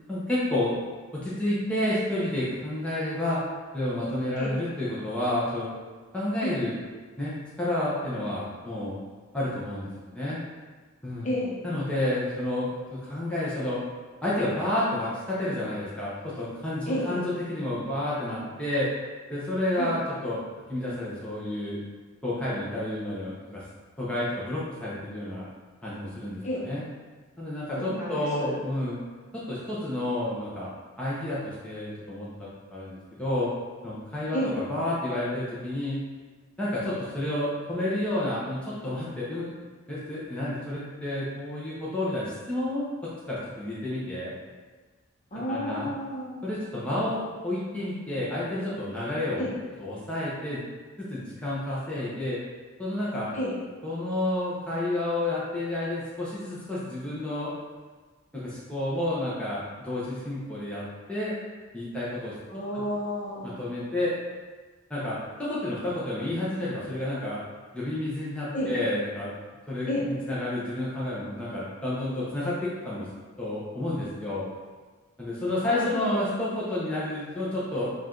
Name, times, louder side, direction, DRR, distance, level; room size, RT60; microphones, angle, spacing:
voice 1, 0.1-0.9 1.1-3.4 3.7-5.7 6.1-6.8 7.2-9.0 9.3-10.4 11.0-11.3 11.6-13.8 14.2-18.9 19.3-20.4 20.7-21.8 22.2-23.6 24.0-25.5 25.8-26.8 27.4-29.0 29.3-30.7 31.0-33.5 33.8-34.4 34.7-36.0 36.6-39.5 39.9-44.3 45.3-45.9 46.4-49.5 49.8-50.6 51.0-52.4 52.8-53.3 53.8-57.5 58.3-61.3 61.7-62.3 62.7-62.8 63.4-64.1 64.9-67.4 67.7-69.3 69.7-73.1 73.4-74.5 75.2-77.9, left 1 dB, 5° left, -9 dB, 0.8 m, -30 dB
voice 2, 11.2-11.6 16.9-17.2 19.8-20.0 26.4-26.7 27.8-28.6 34.3-34.6 45.3-46.4 49.4-49.5 53.3-53.5 62.5-63.6 68.5-68.7 69.9-70.0 75.5-76.2, equal, 35° left, -6 dB, 1.0 m, -31 dB
4.8 x 2.5 x 3.7 m, 1.4 s
head